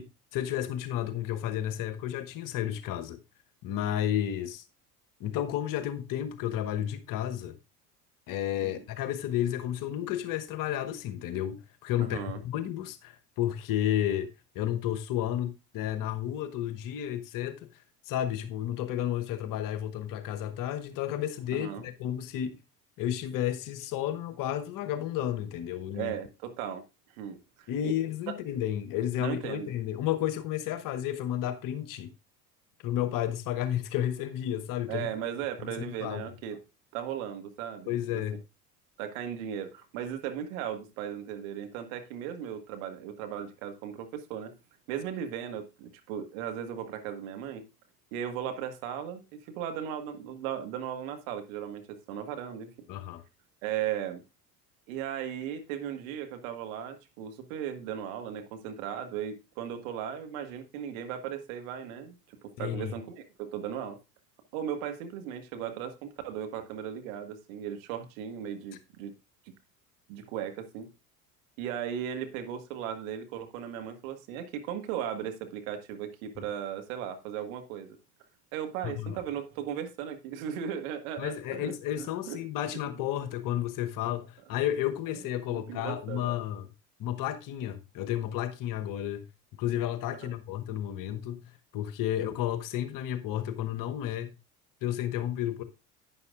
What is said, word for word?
Se eu tivesse continuado com o que eu fazia nessa época, eu já tinha saído de casa. Mas. Então, como já tem um tempo que eu trabalho de casa, é, na cabeça deles é como se eu nunca tivesse trabalhado assim, entendeu? Porque eu não pego Aham. ônibus, porque eu não tô suando, né, na rua todo dia, etcétera. Sabe? Tipo, não tô pegando ônibus pra trabalhar e voltando pra casa à tarde. Então, a cabeça deles é Aham. como se eu estivesse só no meu quarto vagabundando, entendeu? É, total. Hum. E E eles não não entendem, eles não realmente não entendo. entendem. Uma coisa que eu comecei a fazer foi mandar print pro meu pai dos pagamentos que eu recebia, sabe? Pra ele É, mas é, ter no pra ele ver, né? celular. Ok, tá rolando, sabe? Pois Tipo assim, é. tá caindo dinheiro. Mas isso é muito real dos pais entenderem. Tanto é que mesmo eu trabalho, eu trabalho de casa como professor, né? Mesmo ele vendo, eu, tipo, às vezes eu vou pra casa da minha mãe, e aí eu vou lá pra sala e fico lá dando aula, da- dando aula na sala, que geralmente eles estão na varanda, enfim. Aham. É, e aí teve um dia que eu tava lá, tipo, super dando aula, né, concentrado, aí quando eu tô lá, eu imagino que ninguém vai aparecer e vai, né, tipo, ficar conversando Sim. comigo, porque eu tô dando aula. O meu pai simplesmente chegou atrás do computador com a câmera ligada, assim, ele shortinho, meio de, de, de, de cueca, assim. E aí ele pegou o celular dele, colocou na minha mão e falou assim, aqui, como que eu abro esse aplicativo aqui pra, sei lá, fazer alguma coisa? Aí eu, pai, você não tá Aham. vendo, eu tô conversando aqui. Mas é, eles, eles são assim, bate na porta quando você fala. Aí eu, eu comecei a colocar Engraçado. uma, uma plaquinha. Eu tenho uma plaquinha agora. Inclusive, ela tá aqui na porta no momento, porque eu coloco sempre na minha porta quando não é pra eu ser interrompido por.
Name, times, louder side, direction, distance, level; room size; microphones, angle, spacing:
voice 1, 0.0-3.2 3.6-4.6 5.2-7.5 8.3-14.3 14.5-17.7 18.0-22.6 23.0-26.1 27.7-32.1 32.8-35.1 35.6-36.3 37.9-38.4 52.9-53.2 62.6-62.9 78.8-79.2 81.2-86.7 87.0-89.2 89.5-94.4 94.8-95.6, left 11 dB, 45° left, 1.1 m, -32 dB
voice 2, 12.0-12.4 21.5-21.8 25.9-26.8 27.1-27.9 29.2-29.7 34.9-36.6 36.9-38.2 39.0-44.5 44.9-47.6 48.1-52.7 53.6-54.2 54.9-64.0 64.5-69.1 70.1-70.9 71.6-78.0 78.5-82.4 85.5-86.3 90.2-90.3, right 9 dB, 60° right, 1.7 m, -37 dB
11.0 x 9.5 x 2.4 m
figure-of-eight pair, 65°, 46 cm